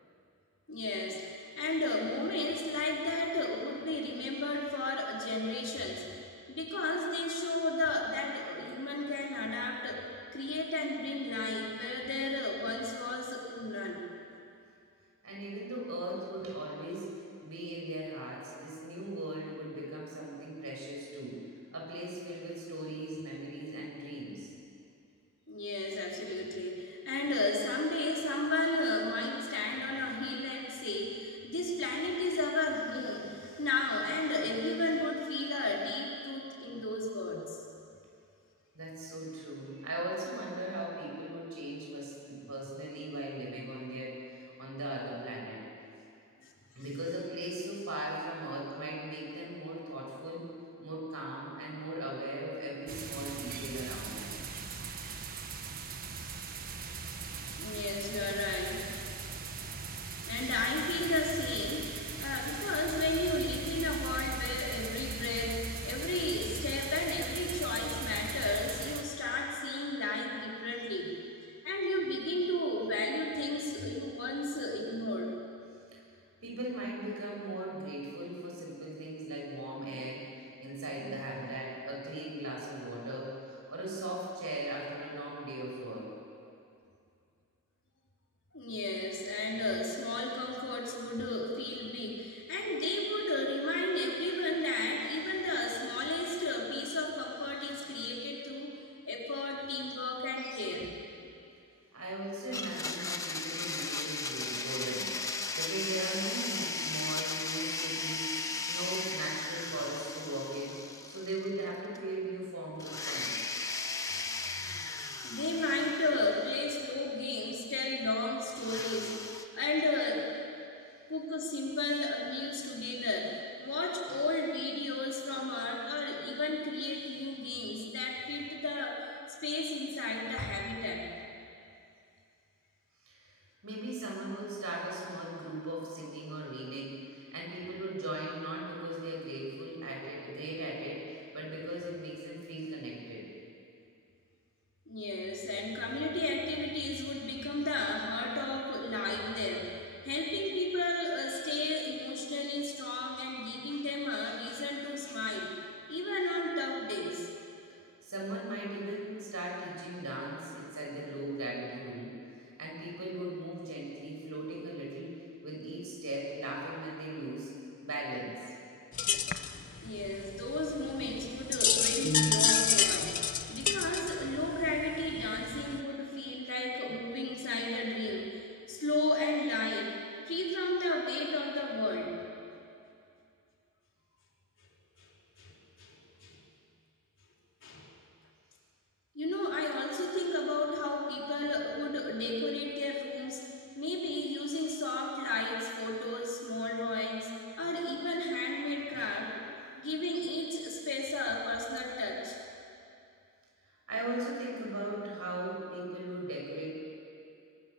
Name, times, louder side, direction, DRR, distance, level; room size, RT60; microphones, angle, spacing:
voice 1, 0.7-6.2 6.5-10.0 10.3-14.0 25.5-37.6 57.6-58.8 60.3-71.1 71.6-75.3 88.5-98.7 99.0-100.9 115.2-119.2 119.5-120.3 121.1-123.3 123.6-129.0 129.4-131.1 144.9-155.5 155.9-157.2 169.8-178.3 178.7-180.0 180.3-182.2 185.0-185.1 185.4-185.5 185.8-186.4 187.6-187.9 189.1-193.5 193.7-199.5 199.8-202.4, left 2 dB, 60° left, -2 dB, 4.3 m, -34 dB
voice 2, 15.2-21.4 21.7-24.5 38.7-45.7 46.8-50.5 50.8-54.4 75.9-76.0 76.4-80.2 80.6-86.1 101.9-105.2 105.5-110.8 111.0-113.4 124.1-124.2 125.3-125.5 133.1-133.3 133.6-143.3 158.0-162.1 162.4-165.2 165.4-167.5 167.8-168.4 198.9-199.1 203.9-206.7, right 1 dB, 80° right, -1 dB, 7.3 m, -39 dB
sound 1, 52.9-69.0, right 4 dB, 45° right, 1.5 m, -40 dB
Domestic sounds home sounds, 102.5-111.7 111.9-112.0 112.8-116.7 118.6-119.4, left 3 dB, 15° left, 1.0 m, -37 dB
sound 2, 168.9-175.8, left 9 dB, 40° left, 0.8 m, -31 dB
25.5 x 22.5 x 7.1 m, 2.5 s
head